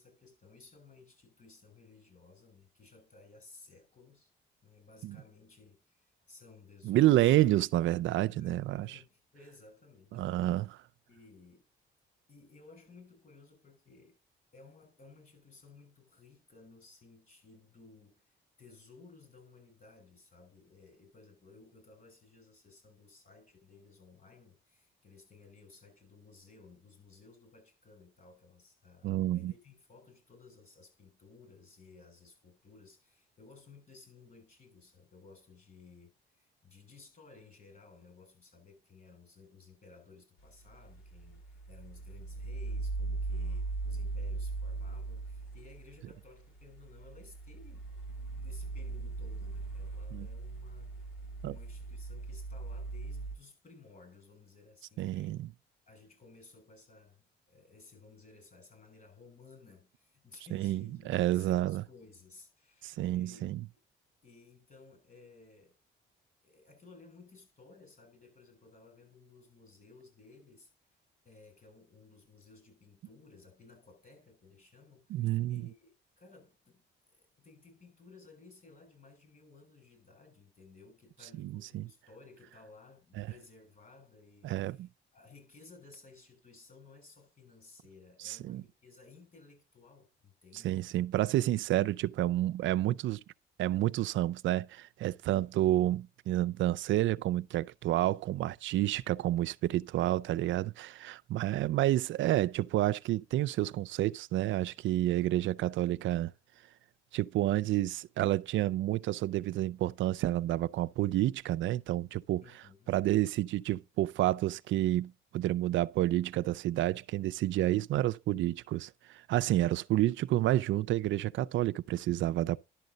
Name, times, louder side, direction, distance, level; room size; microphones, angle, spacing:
voice 1, 0.0-4.3 4.6-7.4 8.3-10.5 11.1-11.6 12.3-14.2 14.5-50.9 51.4-55.4 55.9-63.5 64.2-65.8 66.4-70.7 71.2-75.9 76.2-90.8 112.4-112.9, left 4 dB, 45° left, 6.8 m, -57 dB
voice 2, 6.8-9.0 10.2-10.8 29.0-29.5 50.1-50.3 51.4-51.6 55.0-55.5 60.5-61.8 62.8-63.6 75.1-75.6 81.4-81.9 83.2-83.3 84.4-84.9 88.2-88.6 90.6-93.2 93.6-106.3 107.1-112.4 112.9-122.6, right 14 dB, 75° right, 0.4 m, -29 dB
sound 1, 40.4-53.3, right 3 dB, 75° left, 3.9 m, -39 dB
11.5 x 6.5 x 3.9 m
cardioid pair, 90°, 20 cm